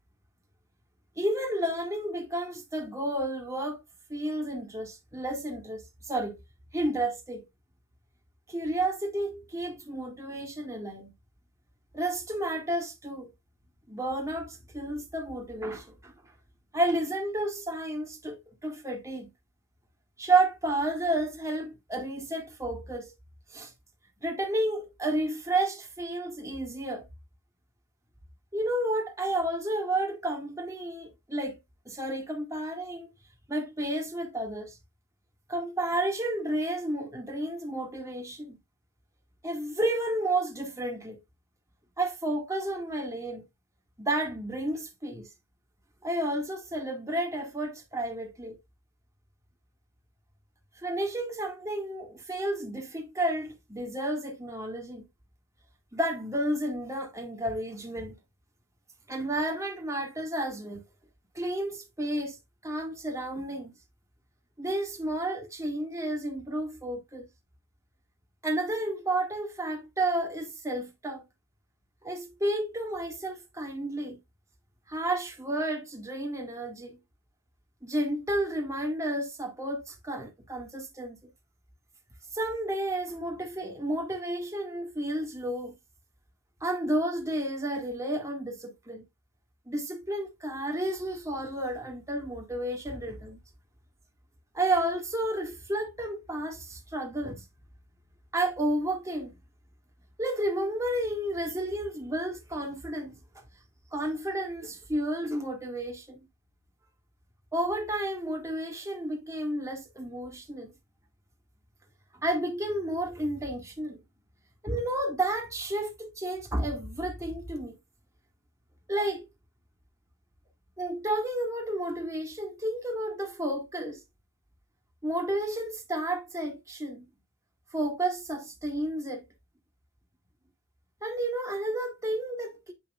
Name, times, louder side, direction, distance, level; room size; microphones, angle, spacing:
voice 1, 1.2-3.8 4.1-6.4 6.7-7.4 8.5-11.1 11.9-13.3 13.9-16.1 16.7-19.3 20.2-23.1 23.5-23.7 24.2-27.1 28.5-31.6 31.9-33.1 33.5-34.8 35.5-38.6 39.4-41.2 42.0-43.4 44.0-45.3 46.0-48.6 50.8-55.1 55.9-58.2 59.1-60.8 61.3-62.4 62.6-63.7 64.6-67.3 68.4-71.3 72.0-74.2 74.9-77.0 77.8-81.3 82.3-85.7 86.6-89.0 89.7-93.4 94.5-97.4 98.3-99.4 100.2-103.2 103.9-106.3 107.5-110.8 112.1-114.0 114.6-117.8 118.9-119.3 120.8-124.0 125.0-127.1 127.7-129.3 131.0-132.7, right 1 dB, 15° right, 1.9 m, -31 dB
9.1 x 5.2 x 2.4 m
head